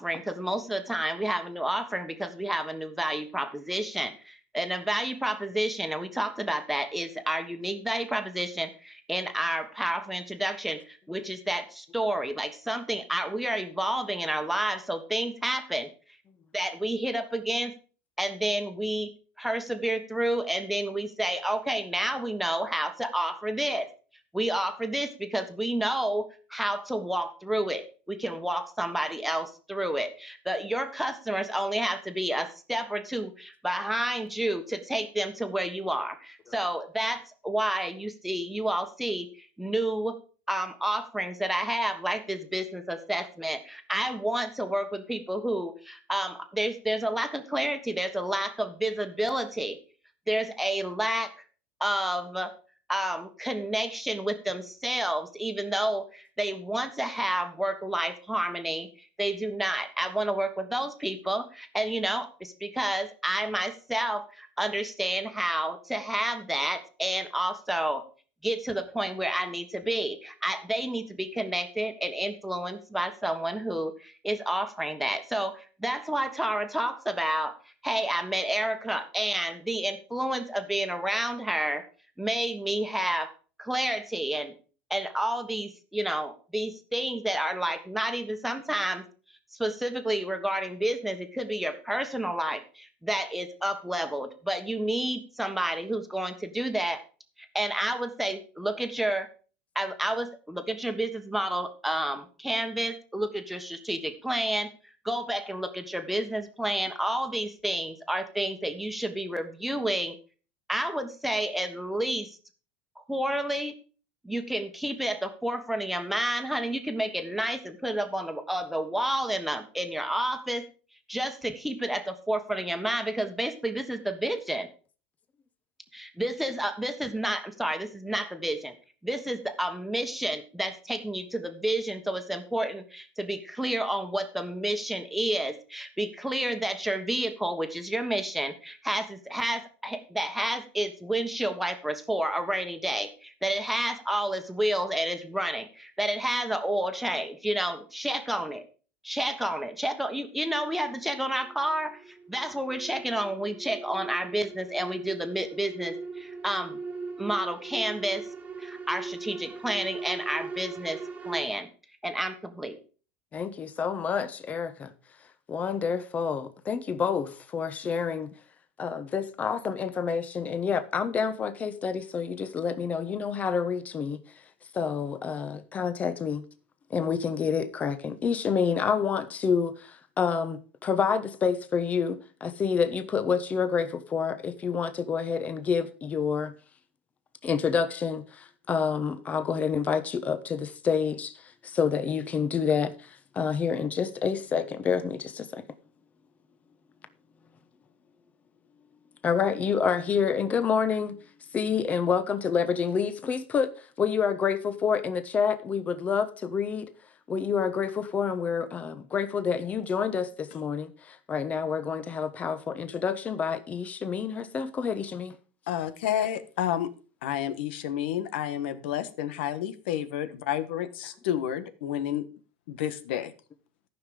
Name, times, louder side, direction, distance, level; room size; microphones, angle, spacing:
voice 1, 0.0-15.9 16.5-17.7 18.2-19.1 19.4-23.9 24.3-40.1 40.5-49.8 50.3-51.3 51.8-52.5 52.9-68.0 68.4-77.6 77.8-81.8 82.2-83.3 83.6-84.5 84.9-89.0 89.5-97.0 97.5-99.3 99.7-104.7 105.0-110.2 110.7-112.4 113.1-113.7 114.2-120.6 121.1-124.7 125.9-128.7 129.0-148.7 149.0-152.0 152.3-156.8 157.2-158.3 158.6-161.0 161.2-161.7 162.0-162.8, right 1 dB, ahead, 1.4 m, -30 dB
sound 1, 150.9-161.4, right 4 dB, 25° right, 1.6 m, -40 dB
voice 2, 163.3-164.9 165.5-168.3 168.8-174.2 174.7-176.4 176.9-186.5 187.4-195.6 199.2-201.2 201.5-206.9 207.3-215.3, left 6 dB, 25° left, 1.0 m, -28 dB
voice 3, 215.7-216.9 217.2-222.3 222.7-223.3, left 11 dB, 80° left, 1.2 m, -30 dB
13.5 x 5.8 x 4.9 m
supercardioid pair, 130°, 6 cm